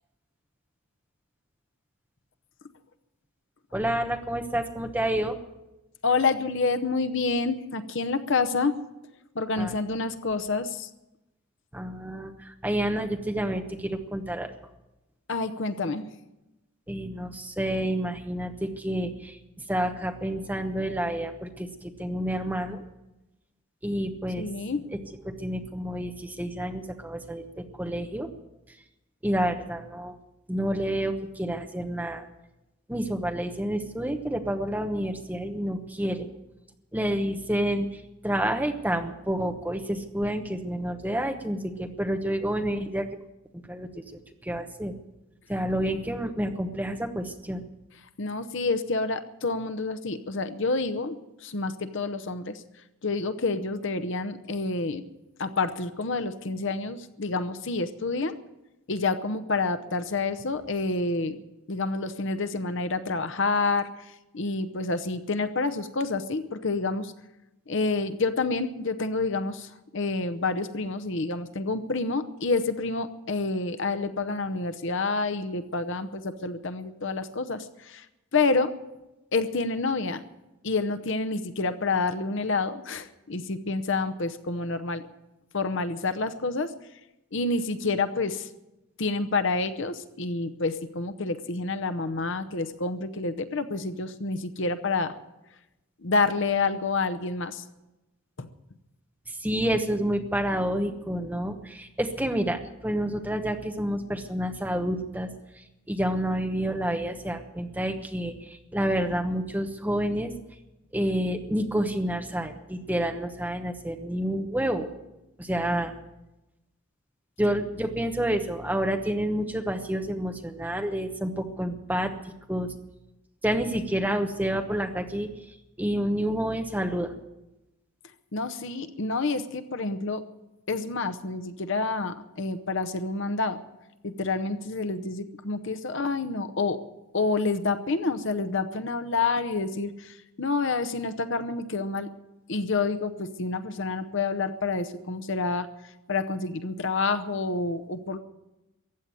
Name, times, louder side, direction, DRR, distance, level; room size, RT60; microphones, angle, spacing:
voice 1, 3.7-5.4 9.6-9.7 11.7-14.5 16.9-19.4 19.7-22.8 23.8-24.4 25.3-27.4 27.8-28.3 29.2-30.1 30.5-32.2 32.9-36.3 36.9-43.1 43.7-43.9 44.4-44.9 45.5-47.6 99.4-105.3 105.9-110.3 110.9-114.9 115.4-115.9 117.4-122.1 122.5-122.7 123.4-125.3 125.8-127.1, right 1 dB, 10° right, 5 dB, 1.0 m, -29 dB
voice 2, 6.0-8.8 9.3-10.9 15.3-16.1 24.4-24.8 48.2-52.6 53.0-55.0 55.4-58.4 58.9-61.4 61.7-67.1 67.7-78.1 78.3-78.7 79.3-80.2 80.6-85.0 85.5-86.7 87.3-88.5 89.0-95.1 96.0-97.6 98.4-98.5 128.3-130.2 130.7-133.6 134.0-136.8 137.1-142.1 142.5-148.2, left 3 dB, 55° left, 11 dB, 0.8 m, -28 dB
15.0 x 8.9 x 9.6 m, 0.96 s
head